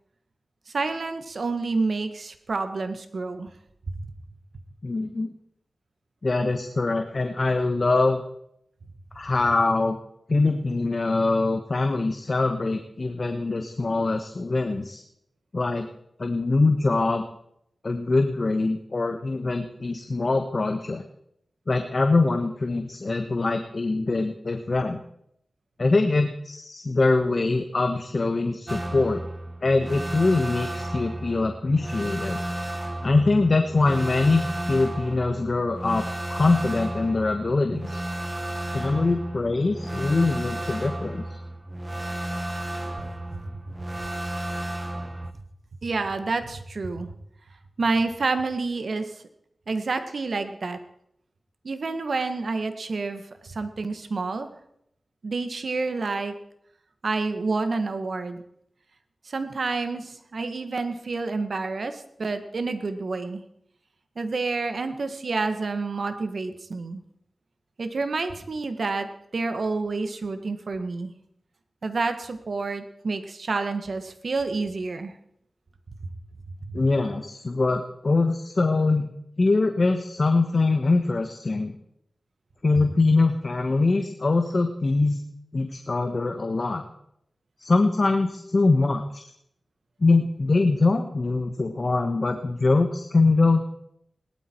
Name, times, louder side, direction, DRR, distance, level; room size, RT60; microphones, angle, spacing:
voice 1, 0.7-3.5 3.9-4.0 43.0-43.4 45.8-47.1 47.8-49.2 49.7-50.8 51.6-54.5 55.2-56.3 57.0-58.4 59.3-63.4 64.2-67.0 67.8-71.1 71.8-75.1 76.5-76.8, right 3 dB, 65° right, 9 dB, 1.6 m, -29 dB
voice 2, 4.8-5.3 6.2-8.2 9.1-10.0 10.3-15.0 15.5-15.9 16.2-17.3 17.8-21.0 21.7-25.0 25.8-29.2 29.6-32.4 33.0-34.4 34.7-38.0 38.7-41.3 76.7-79.1 79.4-81.7 82.6-85.2 85.5-86.8 87.6-89.2 90.0-93.6, left 3 dB, 45° left, 6 dB, 1.3 m, -23 dB
sound 1, 28.7-45.3, right 1 dB, 20° right, 1.1 m, -33 dB
18.0 x 12.0 x 4.6 m, 0.74 s
cardioid pair, 65°, 0 cm